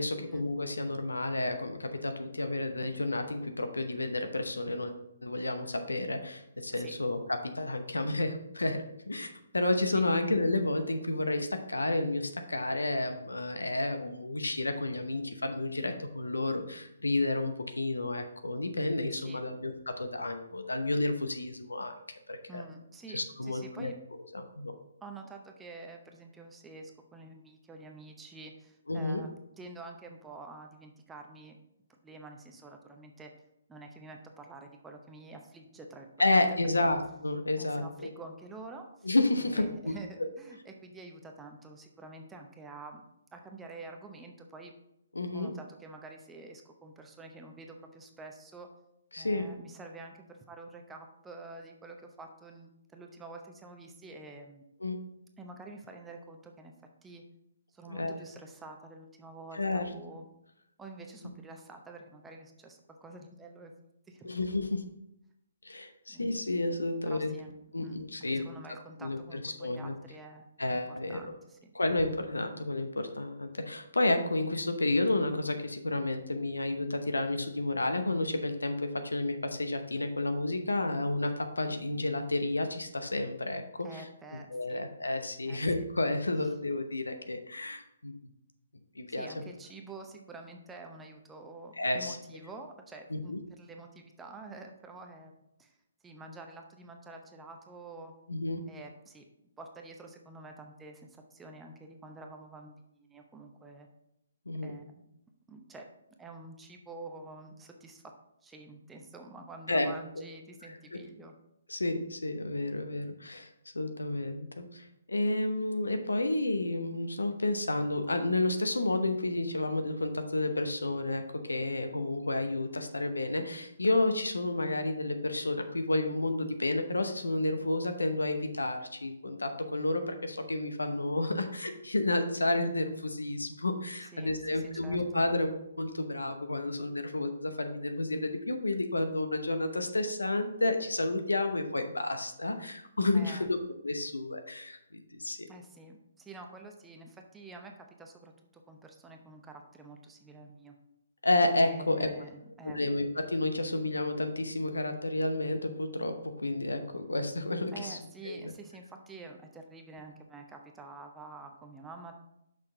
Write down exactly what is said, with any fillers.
Penso che Mh-mh. comunque sia normale, ecco, capita a tutti avere delle giornate in cui proprio di vedere persone non ne vogliamo sapere, nel Sì. senso capita anche a me, per però ci Sì. sono anche delle volte in cui vorrei staccare, il mio staccare, uhm, è uscire con gli amici, farmi un giretto con loro, ridere un pochino, ecco. Dipende insomma Sì. dal mio stato d'animo, dal mio nervosismo anche, perché Mh, se sì, sono sì, sì, molto poi nervosa, no. ho notato che, per esempio, se esco con le mie amiche o gli amici, ehm, Mh-mh. tendo anche un po' a dimenticarmi il problema, nel senso, naturalmente non è che mi metto a parlare di quello che mi "affligge" tra Eh, virgolette, perché, esatto, eh, se no esatto. affliggo anche loro, e Capito. e quindi aiuta tanto sicuramente anche a a cambiare argomento. Poi ho Mh-mh. notato che magari se esco con persone che non vedo proprio spesso, ehm, Sì. mi serve anche per fare un recap di quello che ho fatto n dall'ultima volta che siamo visti, ehm, Mh. e magari mi fa rendere conto che in effetti sono molto più Eh sì. stressata dell'ultima volta Certo. o o invece son più rilassata perché magari mi è successo qualcosa di bello effettivamente. Sì, Ehm, sì, però sì, assolutamente. mh, Mh-mh, anche sì, secondo me il contatto con le contatto comunque con gli persone. altri è è È vero. importante, sì. Quello è importante, quello è importante. Poi ecco, in questo periodo una cosa che sicuramente mi aiuta a tirarmi su di morale, quando c'è bel tempo e faccio le mie passeggiatine con la musica, una tappa g in gelateria ci sta sempre, ecco. Eh beh, sì. Ehm, eh sì, Eh sì. quello devo dire che, mh-mh, mi Sì, piace anche il cibo sicuramente è un aiuto Eh sì. emotivo, cioè, mhmm, Mh-mh. per l'emotività, eh, però è sì, mangiare l'atto di mangiare al gelato, Mh-mh. ehm, sì, porta dietro secondo me tante sensazioni anche di quando eravamo bambini o comunque, ehm, Mh. mhmm, cioè è un cibo soddisfacente, insomma, quando lo Ecco. mangi ti senti meglio. Sì, sì, è vero, è vero, assolutamente. Ehm, e poi, mhmm, stavo pensando, a nello stesso modo in cui dicevamo del contatto delle persone, ecco, che comunque aiuta a stare bene, io ci sono magari delle persone a cui voglio un mondo di bene, però se sono nervosa tendo a evitarci il contatto con loro perché so che mi fanno innalzare il nervosismo. Ad Sì, sì, sì, esempio mio certo. padre è molto bravo quando sono nervosa a farmi innervosire di più, quindi quando ho una giornata stressante ci salutiamo e poi basta, Eh. ognuno per le sue. Quindi sì. Eh sì. Sì, no, quello sì. In effetti a me capita soprattutto con persone con un carattere molto simile al mio. Eh, ecco, è quello Ehm, il eh. problema. Infatti noi ci assomigliamo tantissimo caratterialmente purtroppo, quindi ecco questo è quello che Eh sì, succede. sì, sì, infatti è è terribile, anche a me capitava con mia mamma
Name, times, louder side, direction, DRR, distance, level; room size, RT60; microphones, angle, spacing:
voice 1, 0.0-4.9 5.2-21.9 22.3-22.6 23.1-23.9 24.3-24.7 28.9-29.2 36.2-38.1 39.0-39.9 45.1-45.5 49.1-49.5 54.8-55.0 57.9-58.2 59.5-59.9 64.2-64.8 65.6-67.3 67.7-68.4 69.0-69.9 70.6-71.2 71.7-83.6 83.9-84.0 84.5-88.1 89.0-89.3 91.8-92.2 93.1-93.4 98.3-98.6 104.5-104.7 109.7-109.9 110.9-111.0 111.7-113.5 113.7-135.5 135.8-143.6 143.8-145.5 151.2-152.1 152.6-158.0 158.2-158.4, left 2 dB, 75° left, 7 dB, 0.8 m, -31 dB
voice 2, 19.1-19.4 22.5-24.0 25.0-29.3 29.6-31.6 31.9-33.3 33.7-36.4 36.8-36.9 37.6-39.1 39.3-43.0 43.3-44.7 45.3-48.7 49.2-54.6 55.4-56.7 57.0-57.2 57.7-60.2 60.8-63.7 64.1-64.3 66.1-66.3 67.0-67.5 67.8-71.7 83.8-84.8 85.4-85.9 89.1-95.3 95.6-95.7 96.0-98.1 98.7-99.2 99.6-103.9 104.6-105.1 105.5-105.8 106.2-108.0 108.4-111.3 134.0-135.2 143.1-143.5 145.5-150.8 151.7-152.8 157.7-162.1, right 3 dB, 10° right, 3 dB, 0.7 m, -48 dB
6.5 x 5.7 x 3.8 m, 0.82 s
figure-of-eight pair, 135°, 0 cm